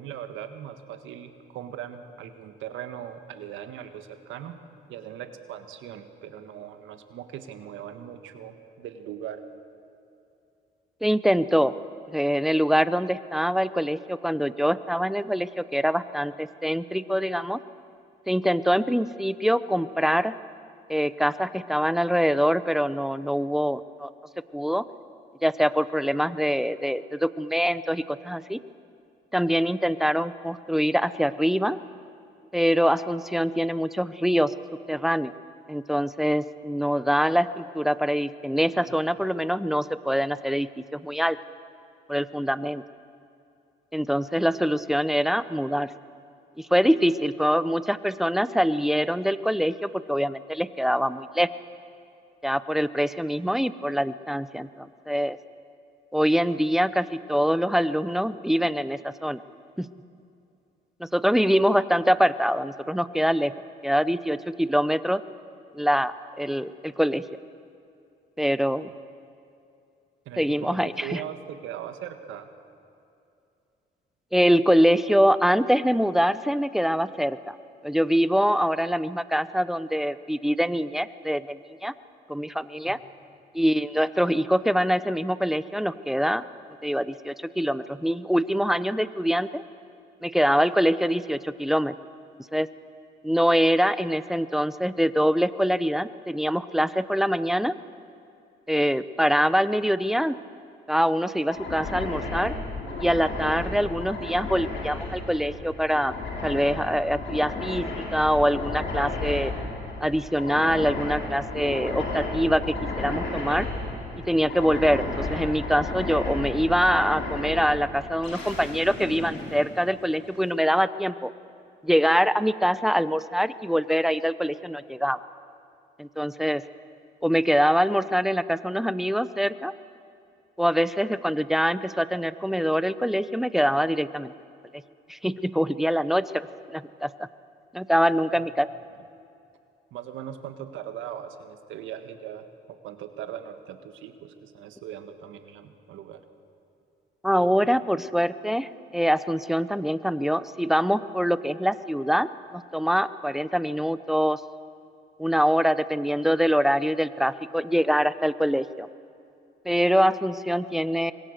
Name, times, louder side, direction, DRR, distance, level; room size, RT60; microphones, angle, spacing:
voice 1, 0.0-4.6 4.9-9.4 38.7-38.9 68.9-69.0 70.2-72.5 82.8-83.0 138.3-138.5 139.9-146.2 147.4-147.8, right 10 dB, 85° right, 8 dB, 1.6 m, -39 dB
voice 2, 11.0-11.7 12.1-17.6 18.3-20.4 20.9-24.1 24.5-24.8 25.4-28.6 29.3-31.8 32.5-34.5 34.9-35.3 35.7-41.4 42.1-42.8 43.9-45.9 46.6-51.5 52.4-55.4 56.1-59.4 59.8-59.9 61.0-63.5 63.8-65.2 65.7-67.2 68.4-68.9 70.4-71.2 74.3-77.5 77.8-81.9 82.3-83.0 83.5-86.4 86.8-89.6 90.2-91.9 92.5-92.7 93.2-97.7 98.7-100.4 100.9-102.5 103.0-106.1 106.4-109.5 110.0-113.7 114.3-121.3 121.8-125.2 126.0-126.6 127.2-129.7 130.6-134.3 135.1-136.2 136.7-137.3 137.7-138.7 147.2-154.4 155.2-158.9 159.6-161.1, equal, ahead, 14 dB, 0.8 m, -24 dB
sound 1, 101.5-120.4, left 2 dB, 70° left, 6.4 m, -33 dB
25.5 x 21.5 x 6.6 m, 2.6 s
cardioid pair, 75°, 20 cm